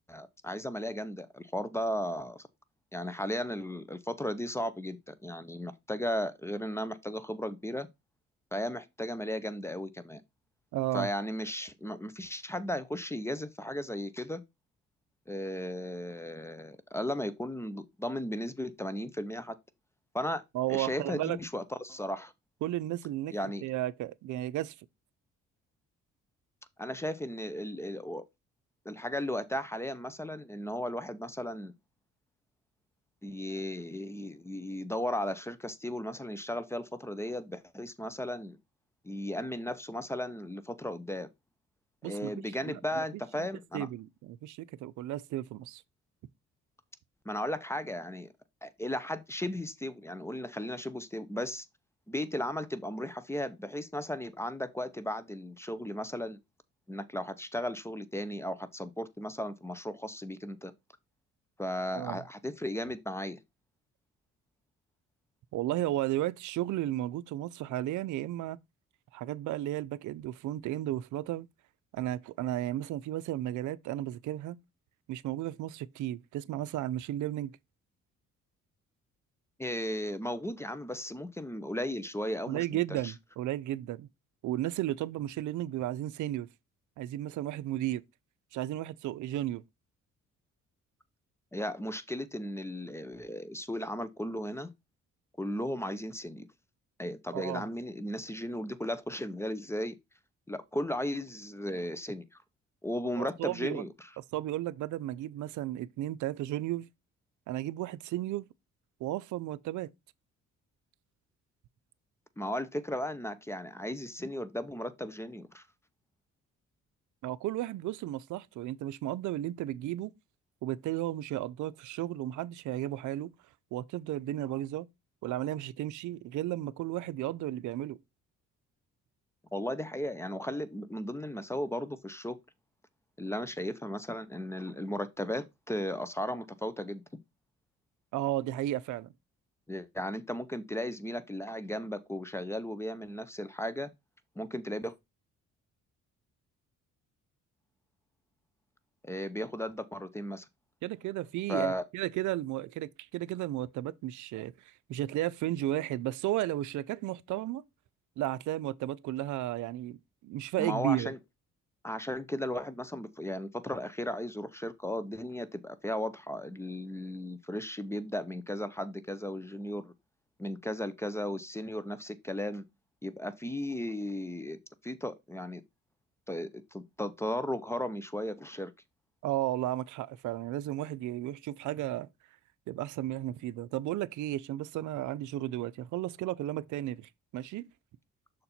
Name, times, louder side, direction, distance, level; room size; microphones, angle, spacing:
voice 1, 0.1-2.5 2.9-7.9 8.5-10.2 10.9-14.4 15.3-19.6 20.1-20.4 20.7-22.3 23.3-23.6 26.8-28.3 28.8-31.7 33.2-38.6 39.0-41.3 42.0-43.9 47.3-48.3 48.6-51.7 52.1-56.4 56.9-60.7 61.6-63.4 79.6-83.1 91.5-94.7 95.4-96.5 97.0-100.0 100.5-102.4 102.8-104.1 112.4-115.6 129.5-132.4 133.2-137.0 139.7-143.9 144.4-144.9 149.0-150.5 151.5-151.8 160.6-161.2 161.8-169.9 170.4-172.6 173.0-175.6 176.3-178.7, left 1 dB, 10° left, 0.6 m, -35 dB
voice 2, 10.7-11.1 20.5-21.4 22.6-23.3 23.6-24.7 42.0-42.3 42.6-42.8 43.4-43.5 43.7-45.8 61.9-62.2 65.5-68.6 69.1-71.5 71.9-74.6 75.1-77.6 82.5-84.1 84.4-86.5 87.0-88.0 88.5-89.6 97.3-97.7 103.2-103.8 104.2-106.9 107.5-108.5 109.0-109.9 117.2-120.1 120.6-123.3 123.7-124.9 125.2-128.0 138.1-139.1 150.8-154.5 154.9-157.6 158.2-161.1 179.2-182.1 182.7-187.6, right 14 dB, 75° right, 0.5 m, -34 dB
6.6 x 4.2 x 4.1 m
cardioid pair, 90°, 30 cm